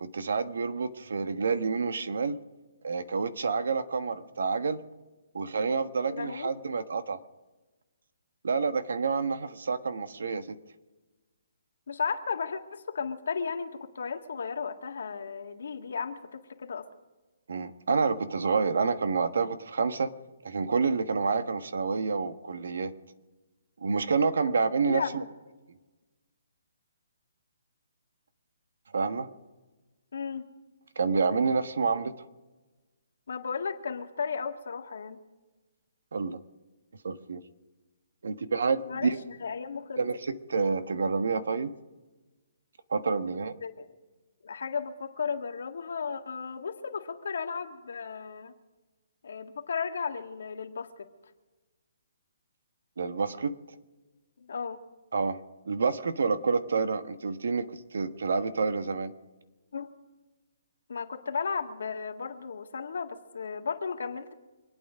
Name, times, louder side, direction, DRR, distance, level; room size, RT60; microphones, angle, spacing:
voice 1, 0.0-2.4 2.8-4.8 5.3-7.2 8.4-10.6 17.5-20.1 20.4-22.9 23.8-25.2 28.9-29.3 30.9-32.1 36.1-36.4 37.0-37.4 38.2-39.2 40.0-41.7 42.9-43.5 53.0-53.6 55.1-55.4 55.6-59.1, right 4 dB, 75° right, 10 dB, 1.3 m, -28 dB
voice 2, 6.1-6.5 11.9-16.9 24.5-24.6 24.9-25.2 30.1-30.4 33.3-35.2 38.8-39.1 39.4-40.0 43.6-44.0 44.4-48.5 49.2-51.1 54.4-54.8 59.7-59.9 60.9-64.3, left 5 dB, 70° left, 4 dB, 1.9 m, -34 dB
26.0 x 9.2 x 5.1 m, 1.2 s
hypercardioid pair, 165°, 0 cm